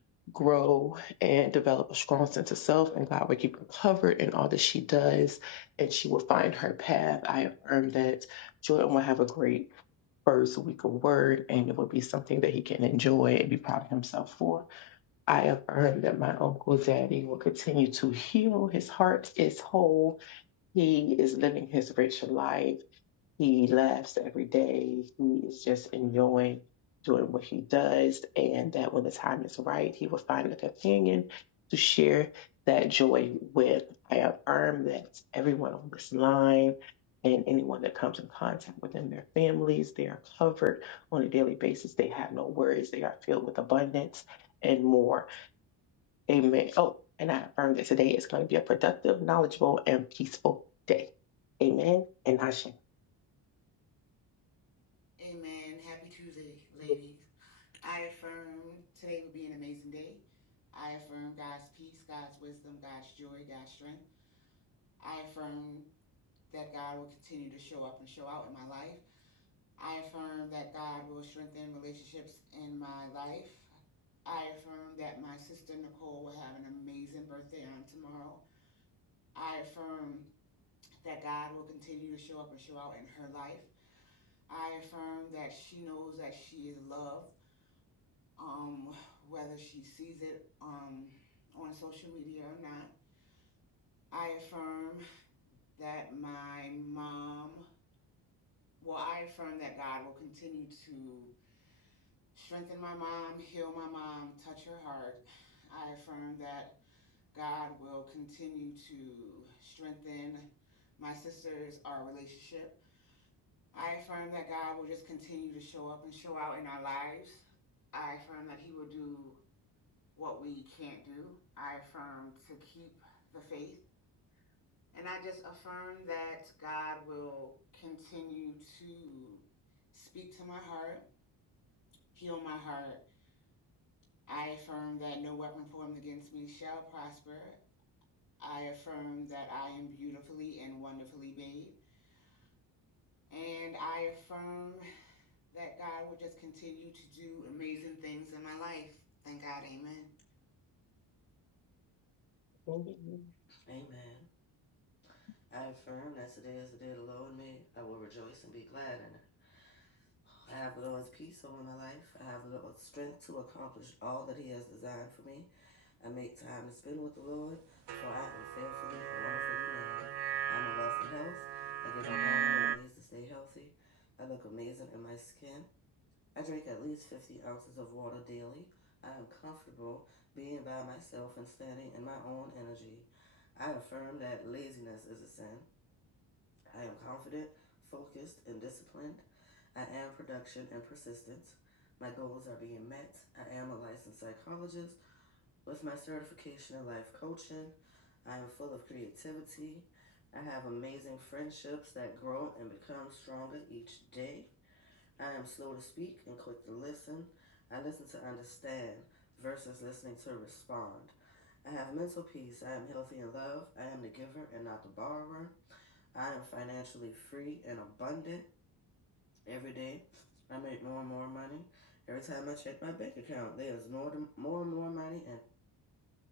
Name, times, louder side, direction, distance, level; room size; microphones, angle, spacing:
voice 1, 0.3-9.7 10.3-14.9 15.3-20.4 20.7-22.8 23.4-26.6 27.0-31.4 31.7-35.1 35.3-36.9 37.2-44.4 44.6-45.5 46.3-50.6 50.9-51.1 51.6-52.7 152.7-153.3, left 16 dB, 90° left, 0.6 m, -28 dB
voice 2, 55.2-60.2 60.7-64.0 65.0-65.8 66.5-69.4 69.8-73.8 74.2-78.4 79.3-80.3 80.9-87.3 88.4-92.9 94.1-97.7 98.8-101.3 101.5-102.0 102.3-110.5 110.7-112.7 113.0-113.3 113.7-117.6 117.9-119.4 120.2-123.8 124.9-129.4 129.9-131.0 132.1-133.0 134.3-137.6 138.4-141.7 142.0-142.3 143.3-145.3 145.5-150.1, left 3 dB, 45° left, 4.0 m, -45 dB
voice 3, 153.5-154.3 155.0-175.7 176.4-185.6 186.6-195.4 195.7-218.5 219.5-220.2 220.5-225.4, left 2 dB, 25° left, 2.6 m, -46 dB
sound 1, 167.9-172.8, right 10 dB, 70° right, 1.1 m, -36 dB
17.0 x 5.8 x 4.0 m
cardioid pair, 90°, 43 cm